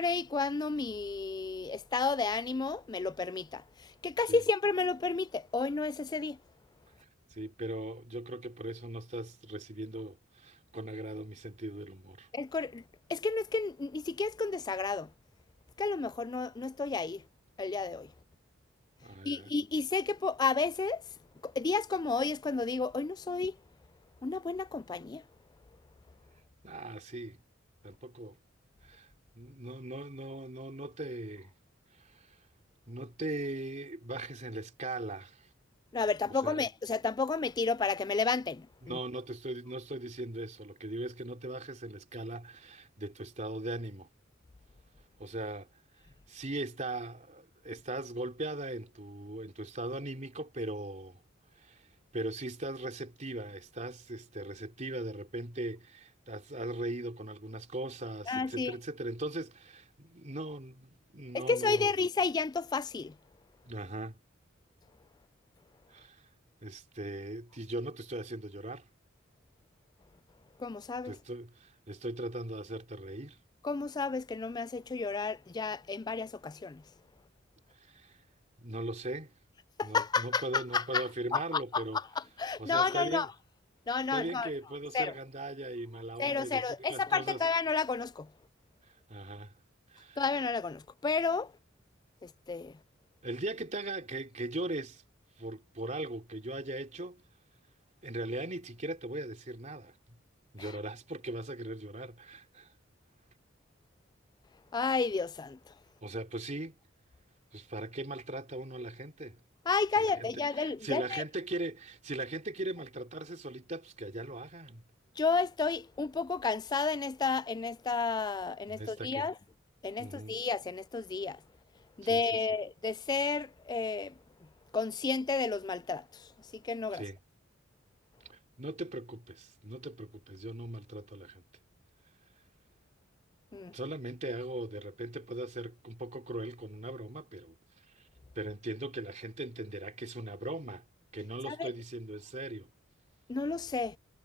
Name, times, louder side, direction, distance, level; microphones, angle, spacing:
voice 1, 0.0-6.4 12.3-12.8 13.1-15.1 15.8-17.2 17.6-18.1 19.2-21.0 21.4-23.6 24.2-25.2 35.9-39.0 58.3-58.7 61.3-63.2 70.6-71.1 73.6-76.8 79.8-81.0 81.3-83.3 83.9-84.5 84.9-85.1 86.2-88.3 90.2-91.5 92.2-92.8 100.6-100.7 104.7-105.6 109.7-111.2 115.2-119.3 119.8-121.4 122.0-124.1 124.7-127.0 133.5-133.7 141.5-141.7 143.3-144.0, left 4 dB, 20° left, 0.3 m, -32 dB
voice 2, 7.3-12.3 19.0-19.5 26.6-27.4 27.8-28.4 28.8-29.1 29.4-31.5 32.0-32.4 32.9-35.5 36.4-36.6 38.8-44.1 45.2-45.7 46.3-51.2 51.6-51.9 52.1-61.9 63.6-64.2 65.9-66.2 66.6-68.8 71.0-73.4 77.7-78.2 78.6-79.3 79.8-82.0 82.6-83.3 84.1-87.4 89.1-89.5 89.9-90.2 93.2-95.0 95.4-97.2 98.0-99.9 100.5-102.7 106.0-106.8 107.5-109.4 110.0-110.3 110.6-114.8 118.7-119.3 120.0-120.4 122.1-122.2 126.9-127.2 128.3-131.4 133.7-137.6 138.0-138.1 138.3-140.8 141.1-142.7, right 1 dB, 35° right, 2.9 m, -39 dB
head